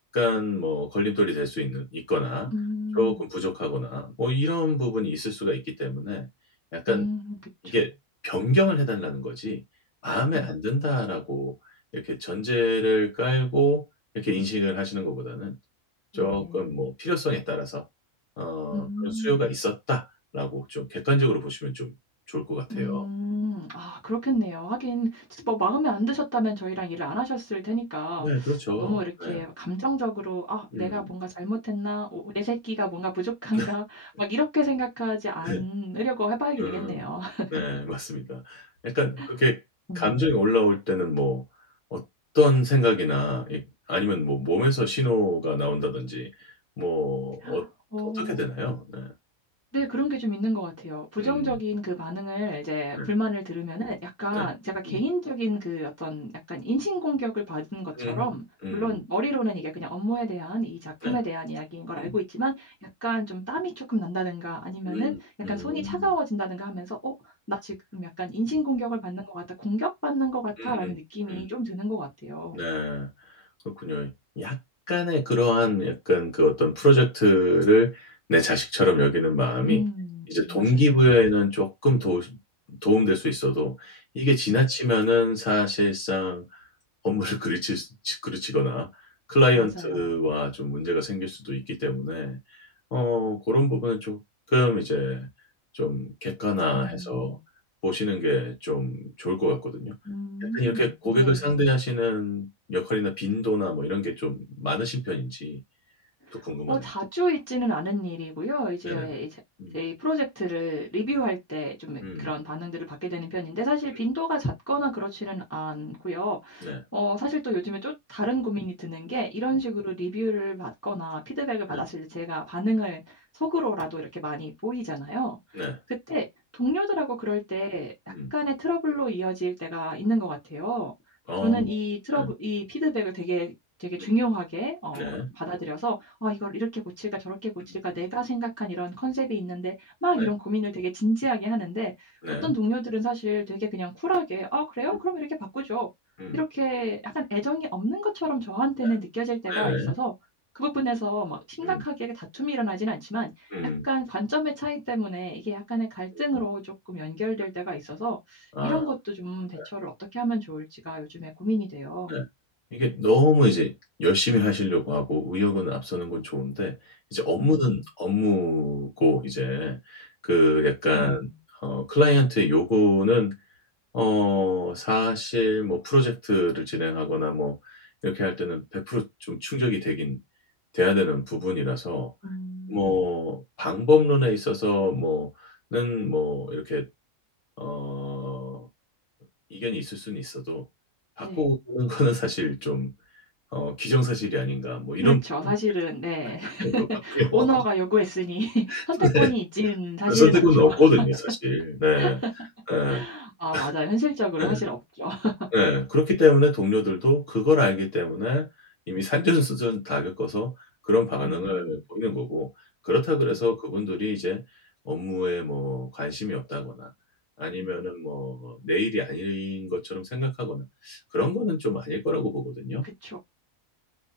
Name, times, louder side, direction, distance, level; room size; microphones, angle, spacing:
voice 1, 0.1-2.5 2.9-6.2 6.7-7.0 7.7-7.9 8.2-9.6 10.0-11.5 11.9-13.8 14.1-15.5 16.1-17.8 18.4-20.1 20.3-21.9 22.3-23.0 28.2-29.4 30.7-31.1 33.5-33.7 35.4-35.6 36.6-37.0 37.5-39.6 39.9-41.4 41.9-42.0 42.3-43.6 43.9-47.7 48.0-49.1 51.2-51.6 52.9-53.1 54.3-54.5 54.8-55.0 58.0-58.3 58.6-59.0 61.0-61.2 61.9-62.1 64.8-66.0 70.6-70.9 71.3-71.4 72.5-73.1 73.3-74.1 74.4-74.6 74.9-79.8 80.3-82.4 82.8-86.7 87.0-88.9 89.3-94.2 94.5-95.3 95.7-97.4 97.8-99.9 100.5-105.6 106.3-106.8 108.8-109.1 109.6-109.8 112.0-112.3 116.6-116.8 121.7-121.8 125.5-125.7 128.1-128.3 131.3-131.7 132.1-132.3 134.0-134.1 134.9-135.3 140.1-140.3 142.2-142.5 146.2-146.4 148.8-148.9 149.5-149.9 151.6-151.8 153.5-153.8 158.6-158.9 159.6-159.7 162.1-162.2 162.7-163.7 164.0-171.3 171.5-173.3 173.9-180.2 180.7-182.1 182.7-186.9 187.6-188.7 189.5-190.6 191.2-192.9 193.5-195.5 196.6-196.8 197.1-197.4 198.7-199.3 200.1-203.0 203.5-203.7 204.4-204.6 205.5-208.5 208.9-212.5 212.8-214.4 214.9-216.9 217.4-222.8, left 1 dB, 65° left, 1.1 m, -25 dB
voice 2, 2.5-3.2 6.9-7.4 7.6-7.7 10.3-10.5 16.1-16.8 18.7-19.4 22.7-37.5 39.2-39.3 39.9-40.3 47.4-47.6 47.9-48.4 49.7-58.4 58.7-62.7 63.0-67.1 67.5-72.6 79.7-80.9 84.5-84.6 89.5-90.0 96.7-97.4 100.0-100.8 101.1-101.5 106.3-109.4 109.7-125.6 126.1-126.2 126.5-127.9 128.3-130.9 131.4-133.5 133.8-137.5 137.8-139.7 140.0-141.9 142.4-145.3 145.5-145.9 146.3-150.1 150.6-153.3 153.8-162.2 167.4-167.8 170.9-171.3 182.2-183.0 191.2-191.4 195.0-200.7 202.0-202.1 202.9-205.5 211.2-211.8 213.3-213.4 217.6-217.8 222.8-223.2, equal, 15° left, 0.7 m, -29 dB
2.5 x 2.3 x 2.6 m
omnidirectional pair, 1.5 m